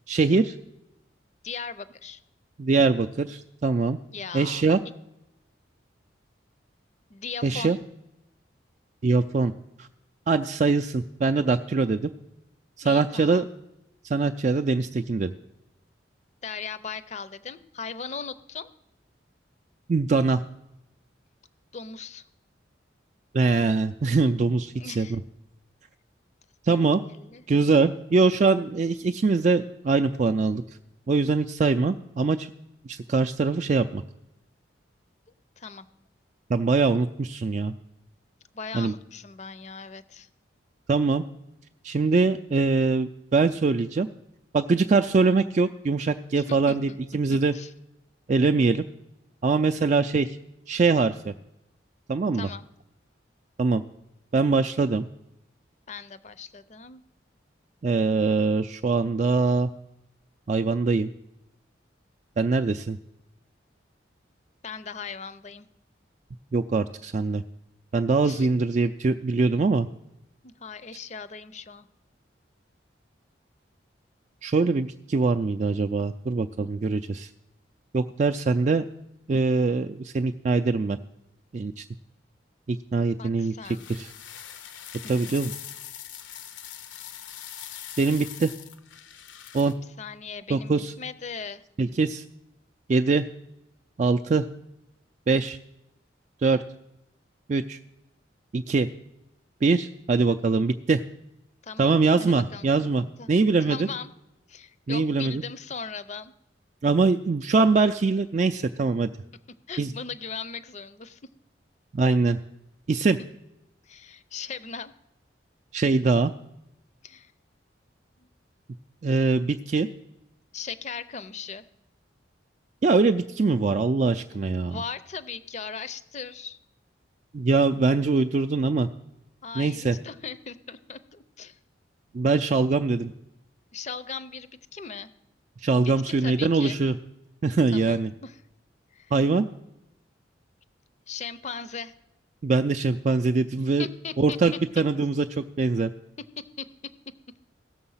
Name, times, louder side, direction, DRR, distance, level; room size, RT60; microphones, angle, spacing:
voice 1, 0.1-0.6 2.6-4.0 4.3-4.8 7.4-7.8 9.0-9.5 9.8-9.9 10.3-12.1 12.8-13.4 14.0-15.3 19.9-20.4 23.3-25.2 26.6-27.0 27.5-30.6 31.1-32.5 32.9-34.0 36.5-37.7 38.7-38.9 40.9-41.2 41.8-44.1 44.5-47.5 48.3-48.8 49.4-50.4 50.7-51.3 52.1-52.5 53.6-53.8 54.3-55.0 57.8-59.7 60.5-61.1 62.4-63.0 66.5-67.4 67.9-69.9 74.4-77.3 77.9-78.8 79.3-81.0 81.5-81.8 82.7-83.5 83.9-84.1 85.1-85.5 88.0-88.5 89.5-89.7 90.5-90.9 91.8-92.2 92.9-93.3 94.0-94.5 95.3-95.6 96.4-96.6 97.5-97.8 98.5-98.9 99.6-101.0 101.8-103.9 104.9-105.4 106.8-109.1 109.8-109.9 111.9-112.4 112.9-113.2 115.7-116.3 119.0-119.9 122.8-124.8 127.3-128.9 129.6-130.0 132.1-133.1 135.6-137.0 137.4-138.1 139.1-139.5 142.4-143.9 144.2-145.9, right 4 dB, 40° right, 6 dB, 0.4 m, -23 dB
voice 2, 1.4-2.2 4.1-4.6 7.1-7.7 12.8-13.5 16.4-18.7 21.7-22.3 24.7-25.2 26.7-27.5 35.6-35.9 38.5-40.3 46.3-47.0 47.3-47.7 52.3-52.7 55.9-57.0 64.6-65.7 68.2-68.5 70.4-71.9 83.2-83.9 84.9-85.1 90.0-91.6 101.6-102.7 103.2-103.3 103.7-104.1 104.5-106.3 109.7-111.2 113.8-114.9 117.0-117.3 118.2-118.3 120.5-121.7 124.3-126.6 129.4-131.6 133.7-135.1 135.8-136.8 137.7-138.4 138.9-139.1 141.1-141.9 143.8-144.4 146.4-146.7, left 5 dB, 40° left, 15 dB, 0.6 m, -38 dB
sound 1, 83.6-89.8, left 10 dB, 85° left, 0.9 m, -42 dB
16.5 x 6.9 x 5.6 m, 0.88 s
head